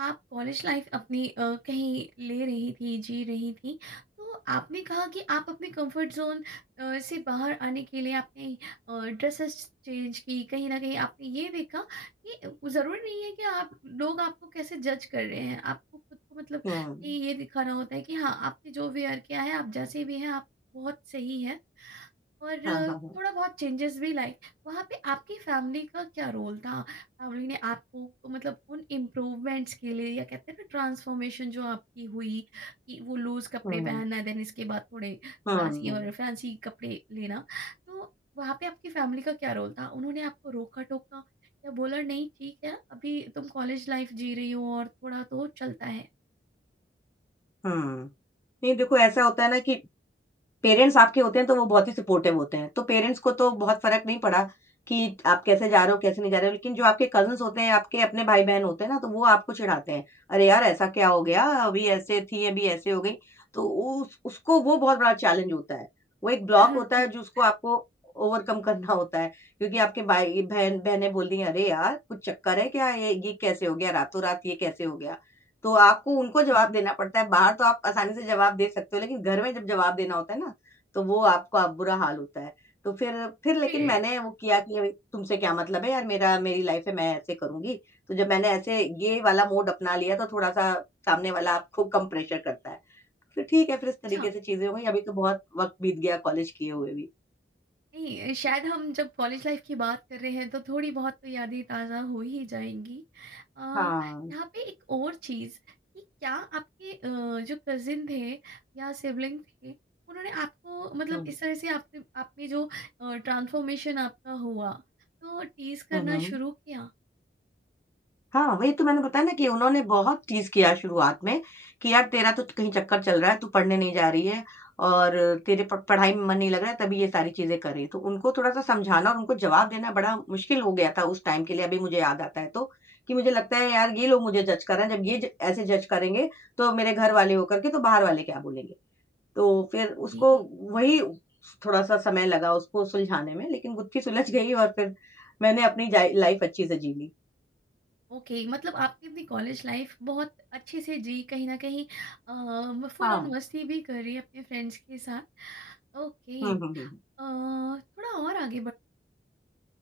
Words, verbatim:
आप college life अपनी अ, कहीं ले रही थी, जी रही थी, तो आपने कहा कि आप अपने कंफर्ट ज़ोन अ, से बाहर आने के लिए आपने अ, ड्रेसेस चेंज की। कहीं न कहीं आपने ये देखा कि ज़रूरी नहीं है कि आप लोग आपको कैसे जज कर रहे हैं। आपको खुद को मतलब कि हुँ। ये दिखाना होता है कि हाँ, आपने जो वियर किया है, आप जैसे भी हैं, आप बहुत सही हैं। और हाँ, हाँ, हाँ। थोड़ा बहुत चेंजेस भी लाए। वहाँ पे आपकी फैमिली का क्या रोल था? फैमिली ने आपको तो मतलब उन इम्प्रूवमेंट्स के लिए या कहते हैं ना ट्रांसफॉर्मेशन जो आपकी हुई कि वो लूज़ कपड़े हुँ, पहनना देन इसके बाद थोड़े क्लासी और हुँ। फैंसी कपड़े लेना। तो वहाँ पे आपकी फैमिली का क्या रोल था? उन्होंने आपको रोका-टोका या बोला नहीं ठीक है, अभी तुम कॉलेज लाइफ जी रही हो और थोड़ा तो चलता है? हुँ। नहीं देखो ऐसा होता है ना कि पेरेंट्स आपके होते हैं तो वो बहुत ही सपोर्टिव होते हैं। तो पेरेंट्स को तो बहुत फ़र्क नहीं पड़ा कि आप कैसे जा रहे हो, कैसे नहीं जा रहे हो। लेकिन जो आपके कज़िन्स होते हैं, आपके अपने भाई-बहन होते हैं ना, तो वो आपको चिढ़ाते हैं। अरे यार ऐसा क्या हो गया? अभी ऐसे थी, अभी ऐसे हो गई। तो उस उसको वो बहुत बड़ा चैलेंज होता है। वो एक ब्लॉक होता है जो उसको आपको ओवरकम करना होता है। क्योंकि आपके भाई बहन बहनें बोल रही हैं, "अरे यार कुछ चक्कर है क्या? ये ये कैसे हो गया? रातों-रात ये कैसे हो गया?" तो आपको उनको जवाब देना पड़ता है। बाहर तो आप आसानी से जवाब दे सकते हो, लेकिन घर में जब जवाब देना होता है ना, तो वो आपका बुरा हाल होता है। तो फिर फिर लेकिन जी। मैंने वो किया कि अभी तुमसे क्या मतलब है यार, मेरा मेरी लाइफ़ है, मैं ऐसे करूँगी। तो जब मैंने ऐसे ये वाला मोड अपना लिया तो थोड़ा-सा सामने वाला आपको कम प्रेशर करता है। फिर ठीक है, फिर इस अच्छा। तरीके से चीज़ें हो गई। अभी तो बहुत वक़्त बीत गया कॉलेज किए हुए भी। नहीं, शायद हम जब कॉलेज लाइफ की बात कर रहे हैं तो थोड़ी बहुत तो यादें ताज़ा हो ही जाएँगी। अ, हाँ। यहाँ पे एक और चीज़ कि क्या आपके अ, जो कज़िन थे या सिबलिंग थे, उन्होंने आपको मतलब हुँ। इस तरह से आपने आप में जो अ, ट्रांसफ़ॉर्मेशन आपका हुआ, तो टीज़ हुँ, करना हुँ। शुरू किया? हाँ, वही तो मैंने बताया ना कि उन्होंने बहुत टीज़ किया शुरुआत में कि यार तेरा तो कहीं चक्कर चल रहा है, तू पढ़ने नहीं जा रही है और तेरे प पढ़ाई में मन नहीं लग रहा है तभी ये सारी चीज़ें कर रही है। तो उनको थोड़ा-सा समझाना और उनको जवाब देना बड़ा मुश्किल हो गया था उस टाइम के लिए, अभी मुझे याद आता है तो, कि मुझे लगता है यार ये लोग मुझे जज कर रहे हैं, जब ये ज ऐसे जज करेंगे तो मेरे घर वाले होकर के तो बाहर वाले क्या बोलेंगे? तो फिर जी। उसको वही थोड़ा-सा समय लगा उसको सुलझाने में, लेकिन गुत्थी सुलझ गई और फिर मैंने अपनी जाइ लाइफ़ अच्छी से जी ली। ओके, मतलब आपने अपनी कॉलेज लाइफ बहुत अच्छे से जी, कहीं न कहीं अ, फुल ऑन हाँ। मस्ती भी करी अपने फ्रेंड्स के साथ। ओके। हुँ, हुँ, हुँ। अ, थोड़ा और आगे बढ़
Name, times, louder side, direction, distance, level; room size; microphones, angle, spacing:
voice 1, 0.0-15.8 16.3-20.4 20.7-22.1 22.4-38.1 38.4-41.2 41.6-46.1 66.5-67.0 67.4-67.5 76.5-76.6 83.7-84.0 94.1-94.3 97.9-105.6 106.2-109.7 110.1-114.8 115.2-116.9 140.1-140.2 148.1-156.9 157.2-158.7, right 3 dB, 55° right, 0.7 m, -33 dB
voice 2, 16.6-17.0 22.7-23.0 33.6-34.0 35.5-36.0 47.6-48.1 48.6-49.8 50.6-54.5 54.9-60.0 60.3-63.2 63.5-65.9 66.2-67.8 68.2-69.3 69.6-75.2 75.6-80.5 80.9-82.5 82.8-87.8 88.1-92.8 93.4-97.1 103.7-104.3 111.1-111.3 115.9-116.3 118.3-132.7 133.1-136.3 136.6-138.7 139.4-141.2 141.6-144.9 145.4-147.1 153.0-153.3 156.4-156.9, equal, 15° left, 0.7 m, -24 dB
5.9 x 2.7 x 2.6 m
head